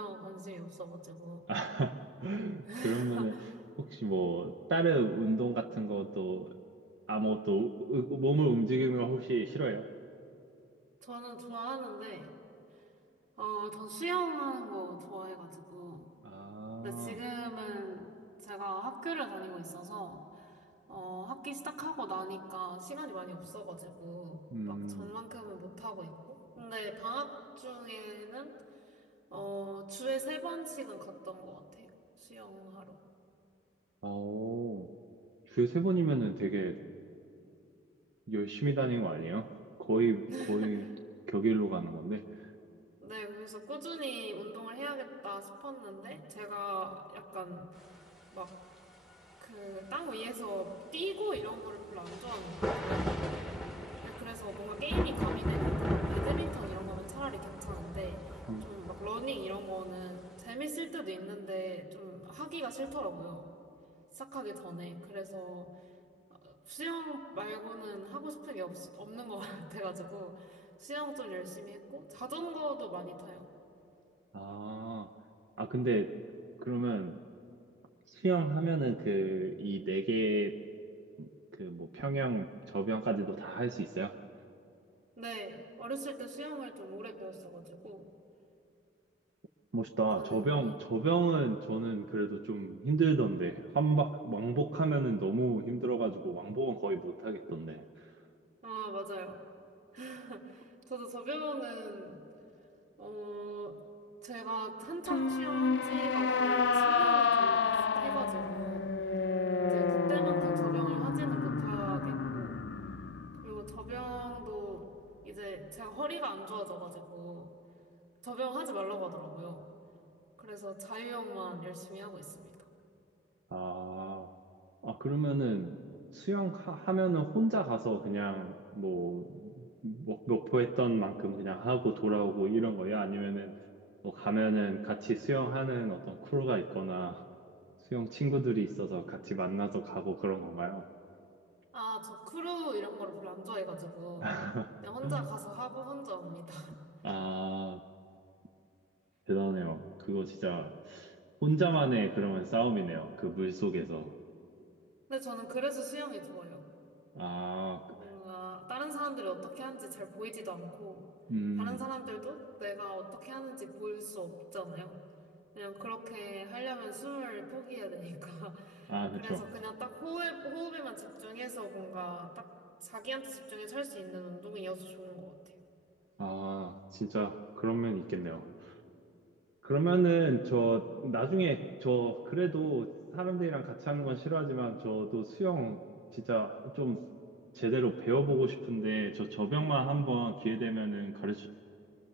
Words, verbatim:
관심이 없어가지고. 그러면은 혹시 뭐 다른 운동 같은 것도 아무것도 으- 몸을 움직이는 거 혹시 싫어요? 저는 좋아하는데, 어, 저 수영하는 거 좋아해가지고. 근데 아, 지금은 제가 학교를 다니고 있어서, 어, 학기 시작하고 나니까 시간이 많이 없어가지고, 막 음, 전만큼은 못하고 있고. 근데 방학 중에는, 어, 주에 세 번씩은 갔던 것 같아요. 수영하러. 어, 주에 세 번이면은 되게 열심히 다니는 거 아니에요? 거의, 거의 격일로 가는 건데. 네, 그래서 꾸준히 운동을 해야겠다 싶었는데, 제가 약간 막 그 땅 위에서 뛰고 이런 거를 별로 안 좋아하는 것 같아요. 네, 그래서 뭔가 게임이 가미되니까 배드민턴 이런 거는 차라리 괜찮은데, 음, 좀 막 러닝 이런 거는 재밌을 때도 있는데 좀 하기가 싫더라고요. 시작하기 전에. 그래서 수영 말고는 하고 싶은 게 없, 없는 것 같아가지고 수영 좀 열심히 했고 자전거도 많이 타요. 아, 아, 근데 그러면 수영하면은 그 이 네 개 그 뭐 평영, 저병까지도 다 할 수 있어요? 네, 어렸을 때 수영을 좀 오래 배웠어가지고 멋있다. 저병, 가능해요. 저병은 저는 그래도 좀 힘들던데. 한박, 왕복하면은 너무 힘들어가지고 왕복은 거의 못 하겠던데. 아, 맞아요. 저도 저병은 어 제가 한창 수영한 지가 거의 십 년이 돼, 해가지고 이제 그때만큼 접영을 하지는 못하겠고 그리고 접영도 이제 제가 허리가 안 좋아져가지고 접영하지 말라고 하더라고요. 그래서 자유형만 열심히 하고 있습니다. 아, 아, 그러면은 수영 하, 하면은 혼자 가서 그냥 뭐, 목- 목표했던 만큼 그냥 하고 돌아오고 이런 거예요? 아니면은 뭐 가면은 같이 수영하는 어떤 크루가 있거나 수영 친구들이 있어서 같이 만나서 가고 그런 건가요? 아, 저 크루 이런 거를 별로 안 좋아해가지고 그냥 혼자 가서 하고 혼자 옵니다. 아, 대단해요. 그거 진짜 혼자만의 그러면 싸움이네요. 그 물속에서. 근데 저는 그래서 수영이 좋아요. 아, 그- 뭔가 다른 사람들이 어떻게 하는지 잘 보이지도 않고 다른 음, 사람들도 내가 어떻게 하는지 보일 수 없잖아요. 그냥 그렇게 하려면 숨을 포기해야 되니까. 아, 그쵸. 그래서 그냥 딱 호흡, 호흡에만 집중해서 뭔가 딱 자기한테 집중해서 할 수 있는 운동이어서 좋은 것 같아요. 아, 진짜 그런 면이 있겠네요. 그러면은 저 나중에 저 그래도 사람들이랑 같이 하는 건 싫어하지만 저도 수영 진짜 좀 제대로 배워보고 싶은데 저 저병만 한번 기회 되면은 가르쳐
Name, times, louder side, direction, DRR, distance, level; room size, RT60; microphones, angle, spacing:
voice 1, 0.0-1.5 2.6-3.5 11.0-12.3 13.4-16.1 16.8-18.1 18.4-27.3 27.6-28.5 29.3-31.9 32.2-33.0 40.3-40.7 43.0-47.7 48.3-48.5 49.4-53.1 54.0-63.5 64.2-65.7 66.3-73.5 85.2-88.1 90.2-90.7 98.6-99.4 99.9-102.2 103.0-103.8 104.2-108.9 109.7-112.6 113.4-114.9 115.2-117.5 118.2-119.6 120.4-122.5 141.7-144.3 144.8-146.7 155.1-156.6 157.9-161.0 161.6-165.0 165.6-172.5 172.8-175.4, right 2 dB, 45° right, 2 dB, 1.8 m, -41 dB
voice 2, 1.5-3.3 3.8-6.5 7.1-9.9 16.2-17.2 24.5-25.1 34.0-34.9 35.5-36.7 38.3-39.5 39.8-40.8 41.3-42.2 58.5-58.7 74.3-75.1 75.6-76.1 76.7-77.1 78.1-80.5 81.2-84.2 89.7-97.8 123.5-124.3 124.8-125.7 126.1-133.5 134.0-137.2 137.9-140.8 144.2-144.7 145.0-145.3 147.0-147.8 149.3-151.1 151.4-154.1 157.1-157.8 161.3-161.8 168.9-169.4 176.2-178.7 179.6-185.8 186.1-187.0 187.5-191.5, right 3 dB, 75° right, 6 dB, 0.6 m, -32 dB
sound 1, 48.2-48.3 52.0-60.4, equal, ahead, 0.8 m, -36 dB
sound 2, 105.1-114.5, left 5 dB, 70° left, 0.5 m, -30 dB
24.0 x 23.0 x 6.9 m, 2.8 s
head